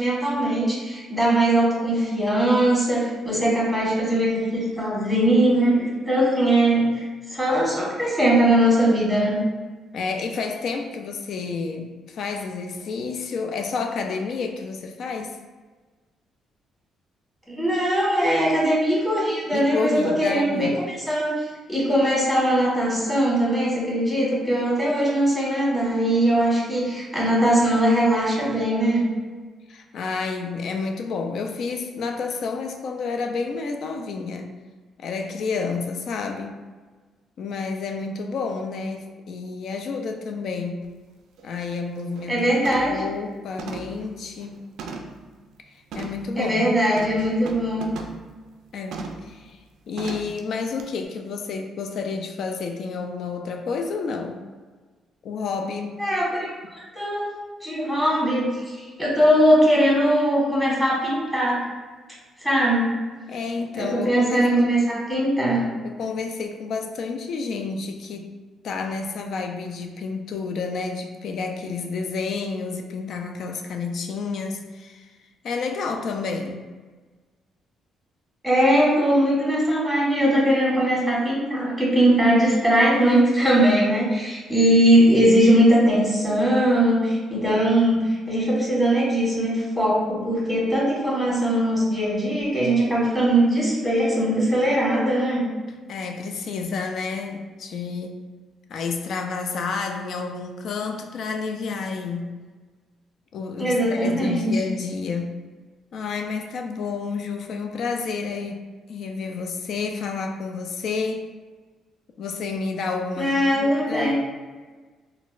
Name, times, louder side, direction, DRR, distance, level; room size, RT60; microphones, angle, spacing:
voice 1, 0.0-6.9 7.3-9.4 17.5-20.7 21.1-21.3 21.7-29.0 42.3-42.9 46.3-47.9 56.0-56.5 56.7-57.2 57.6-61.6 62.4-62.8 63.7-65.6 78.4-95.4 103.6-104.5 113.2-114.1, right 1 dB, ahead, -5 dB, 1.3 m, -20 dB
voice 2, 9.9-15.4 19.5-20.8 29.7-34.5 35.0-36.6 37.4-40.9 41.4-42.5 42.9-44.6 45.7-46.8 48.7-49.6 49.9-54.4 55.2-56.0 63.3-64.7 65.8-68.3 68.6-75.1 75.4-76.6 95.9-98.2 98.7-102.3 103.3-105.4 105.9-108.6 108.9-111.3 112.2-114.2, left 4 dB, 65° left, 4 dB, 0.3 m, -30 dB
sound 1, 40.8-40.9 41.4-41.6 42.0-42.3 42.6-43.0 43.6-45.2 45.9-46.3 47.0-48.2 48.9-49.3 50.0-50.4 50.8-50.9, right 4 dB, 85° right, 0.3 m, -36 dB
3.9 x 2.1 x 2.4 m, 1.4 s
cardioid pair, 90°, 0 cm